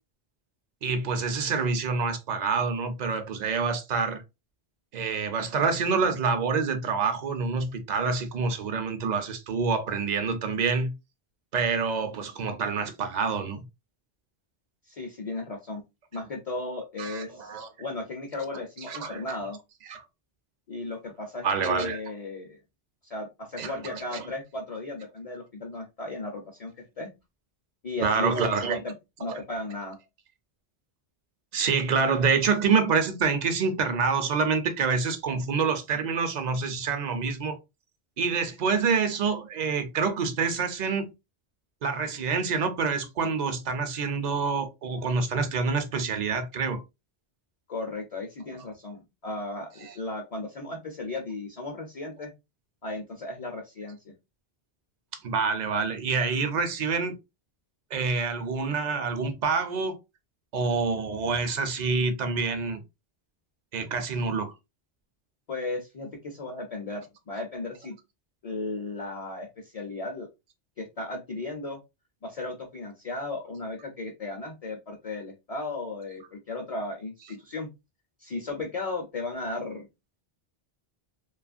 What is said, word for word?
y pues ese servicio no es pagado, ¿no? Pero pues ella va a estar, eh, va a estar haciendo las labores de trabajo en un hospital, así como seguramente lo haces tú, o aprendiendo también, pero pues como tal no es pagado, ¿no? Sí, sí, tienes razón. Más que todo es, bueno, aquí en Nicaragua le decimos internado. Y lo que pasa es vale, que, vale. o sea, hacer guardia cada tres, cuatro días, depende del hospital donde está y en la rotación que esté. Y claro, claro. No, te, no te pagan nada. Sí, claro. De hecho, aquí me parece también que es internado, solamente que a veces confundo los términos o no sé si sean lo mismo. Y después de eso, eh, creo que ustedes hacen la residencia, ¿no? Pero es cuando están haciendo o cuando están estudiando una especialidad, creo. Correcto, ahí sí tienes razón. Uh, la, cuando hacemos especialidad y somos residentes, ahí entonces es la residencia. Vale, vale. ¿Y ahí reciben eh, alguna, algún pago o, o es así también eh, casi nulo? Pues fíjate que eso va a depender. Va a depender si la especialidad que está adquiriendo va a ser autofinanciada o una beca que te ganaste de parte del Estado o de cualquier otra institución. Si sos becado, te van a dar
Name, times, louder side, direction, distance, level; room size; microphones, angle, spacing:
voice 1, 0.8-4.2 4.9-10.9 11.5-13.6 17.0-17.7 18.9-19.3 19.9-20.0 21.4-22.0 23.6-23.8 24.1-24.2 28.0-28.8 29.3-29.4 31.5-37.6 38.2-41.0 41.8-46.8 55.2-57.1 57.9-60.0 60.5-62.8 63.7-64.5, right 5 dB, 50° right, 0.6 m, -27 dB
voice 2, 14.9-15.8 16.1-19.6 20.7-22.6 23.0-27.1 27.8-30.0 47.7-52.3 52.8-54.1 65.5-67.9 68.4-70.3 70.8-71.8 72.2-77.7 78.2-79.9, left 2 dB, 45° left, 0.5 m, -35 dB
2.8 x 2.4 x 2.4 m
omnidirectional pair, 1.0 m